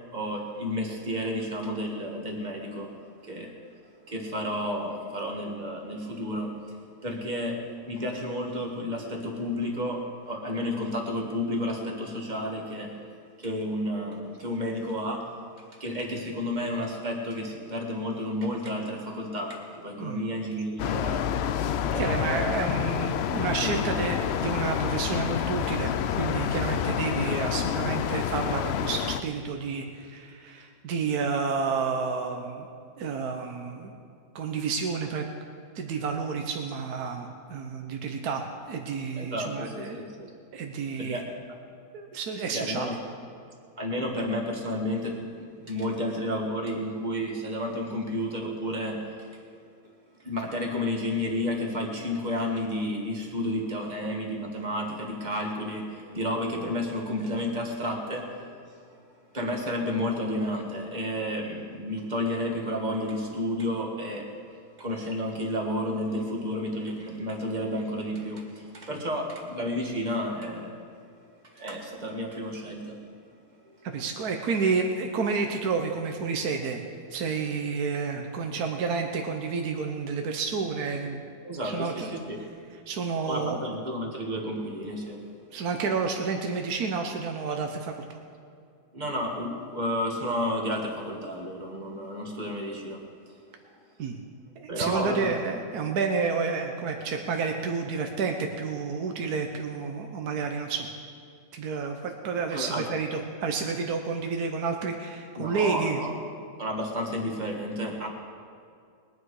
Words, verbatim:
o il mestiere, diciamo, del, del medico che, che farò, farò nel, nel futuro, perché mi piace molto l'aspetto pubblico, almeno il contatto col pubblico, l'aspetto sociale che, che, un, che un medico ha, che è che secondo me è un aspetto che si perde molto in molte altre facoltà, tipo economia, ingegneria. Chiaro, ma è una scelta di una professione molto utile, quindi chiaramente devi assolutamente farla con questo spirito di, di uh, uh, condivisione per, di valori, insomma, uh, di utilità e di, esatto, insomma, sì, sì. E di è sociale. Almeno per me personalmente, molti altri lavori in cui sei davanti a un computer, oppure materie come l'ingegneria che fai cinque anni di, di studio di teoremi, di matematica, di calcoli, di robe che per me sono completamente astratte, per me sarebbe molto alienante e mi toglierebbe quella voglia di studio, e conoscendo anche il lavoro del, del futuro mi toglierebbe, mi toglierebbe ancora di più. Perciò la medicina è, è stata la mia prima scelta. Capisco, e quindi come ti trovi come fuorisede? Sei, eh, con, diciamo, chiaramente condividi con delle persone? Esatto, sono, sì, sì, sì. Sono, come i due coinquilini, sì. Sono anche loro studenti di medicina o studiano ad altre facoltà? No, no, uh, sono di altre facoltà, loro non, non studiano medicina. Mm. Però... Secondo te è un bene, o è, come, cioè, magari più divertente, più utile, più, o magari non so? Ti avresti preferito, avresti preferito condividere con altri colleghi? No, sono abbastanza indifferente. Ah.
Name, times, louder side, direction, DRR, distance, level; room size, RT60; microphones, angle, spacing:
voice 1, 0.1-3.6 4.1-6.6 7.0-13.0 13.4-15.3 15.8-22.6 23.6-24.0 39.1-40.3 41.0-41.3 42.4-43.0 43.8-49.4 50.2-58.8 59.3-64.4 64.8-70.8 71.5-73.1 81.4-82.4 83.2-85.2 88.9-93.1 94.7-95.3 102.5-102.9 105.4-106.3 106.6-108.1, left 1 dB, 30° right, 0 dB, 1.8 m, -31 dB
sound 1, 20.8-29.2, left 9 dB, 90° left, 0.5 m, -28 dB
voice 2, 21.9-32.7 33.0-33.9 34.3-35.3 35.7-40.0 40.5-41.2 41.9-42.9 73.8-76.8 77.1-81.2 81.6-82.1 82.9-83.6 85.5-87.9 94.0-94.2 94.6-100.9 101.5-106.0, right 5 dB, 75° right, 4 dB, 1.4 m, -30 dB
21.0 x 9.1 x 4.8 m, 2.3 s
omnidirectional pair, 1.7 m